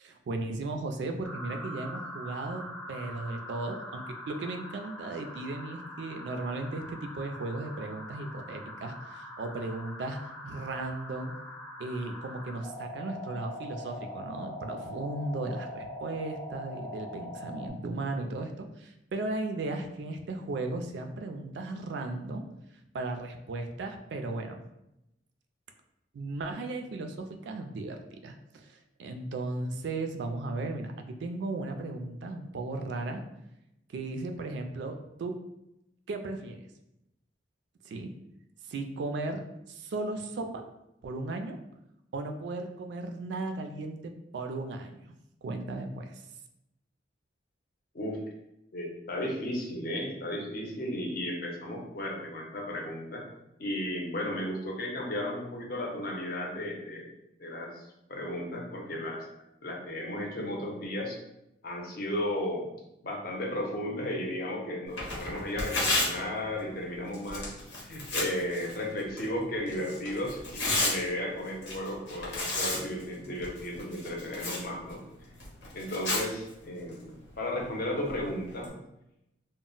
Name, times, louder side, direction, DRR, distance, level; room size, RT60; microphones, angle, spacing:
voice 1, 0.0-10.2 10.4-11.3 11.8-22.4 22.9-24.6 26.1-33.2 33.9-35.4 36.1-36.6 37.8-38.1 38.7-39.4 39.7-40.6 41.0-41.6 42.1-45.0 45.4-46.2, right 2 dB, 70° right, 5 dB, 0.3 m, -36 dB
sound 1, 1.2-17.7, left 1 dB, 10° left, 0.5 m, -43 dB
voice 2, 48.7-53.2 53.6-57.1 57.4-59.3 59.6-61.2 61.6-62.6 63.0-67.5 67.8-75.0 75.7-78.7, left 1 dB, 50° left, -1 dB, 0.6 m, -34 dB
Tearing, 64.9-78.7, left 2 dB, 90° left, 0.8 m, -35 dB
2.1 x 2.0 x 3.7 m, 0.87 s
head